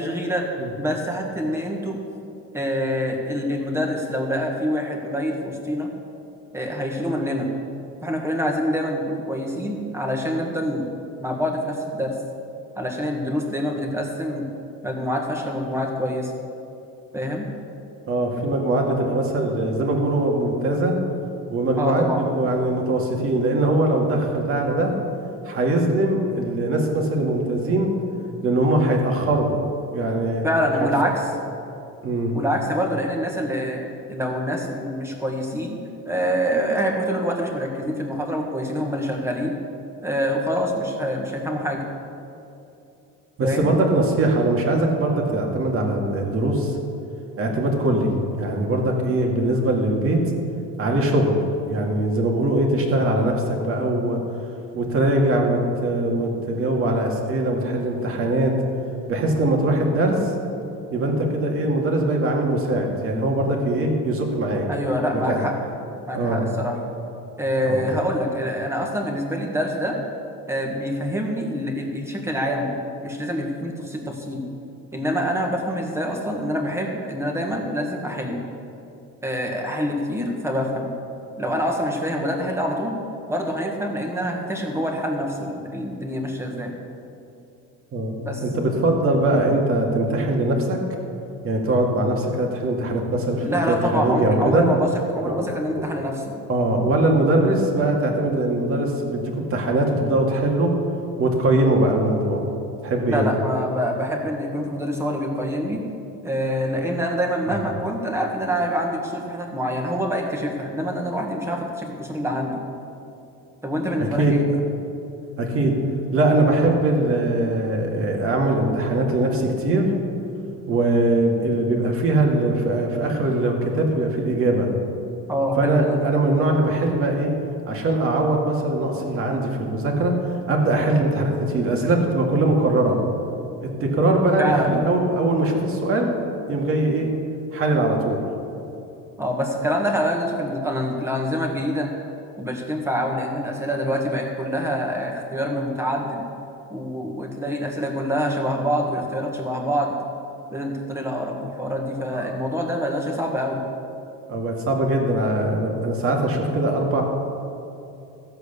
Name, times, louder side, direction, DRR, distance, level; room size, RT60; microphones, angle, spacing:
voice 1, 0.0-0.5 0.8-1.9 2.5-5.9 6.5-7.5 8.0-10.9 11.2-12.1 12.8-14.4 14.8-16.3 17.1-17.5 21.8-22.3 30.4-31.2 32.3-33.8 34.1-39.5 40.0-41.8 43.4-43.7 64.7-65.5 66.1-66.8 67.4-70.0 70.5-72.7 73.0-74.4 74.9-78.4 79.2-80.9 81.4-83.0 83.3-86.7 88.2-88.4 93.4-96.3 97.4-97.6 103.0-105.8 106.2-112.6 113.6-114.4 125.3-126.0 134.4-134.8 139.2-141.9 142.4-146.2 146.7-149.9 150.5-153.6, equal, 10° right, 1 dB, 1.7 m, -25 dB
voice 2, 18.1-21.0 21.5-24.9 25.5-27.9 28.4-29.5 29.9-30.4 32.0-32.4 43.4-46.8 47.4-48.1 48.4-50.2 50.8-54.2 54.7-58.5 59.1-60.3 60.9-64.7 65.1-65.4 66.1-66.5 67.6-67.8 87.9-88.1 88.4-90.8 91.4-94.6 95.2-95.4 95.8-95.9 96.5-100.7 101.2-102.4 102.8-103.3 107.5-107.6 114.2-114.4 115.4-115.8 116.1-119.9 120.7-124.7 125.6-127.3 127.7-130.2 130.5-133.0 133.6-136.1 136.5-137.1 137.5-138.2 152.1-152.3 154.3-157.0, right 2 dB, 40° right, 0 dB, 2.2 m, -21 dB
14.5 x 8.1 x 6.8 m, 2.8 s
cardioid pair, 150°, 34 cm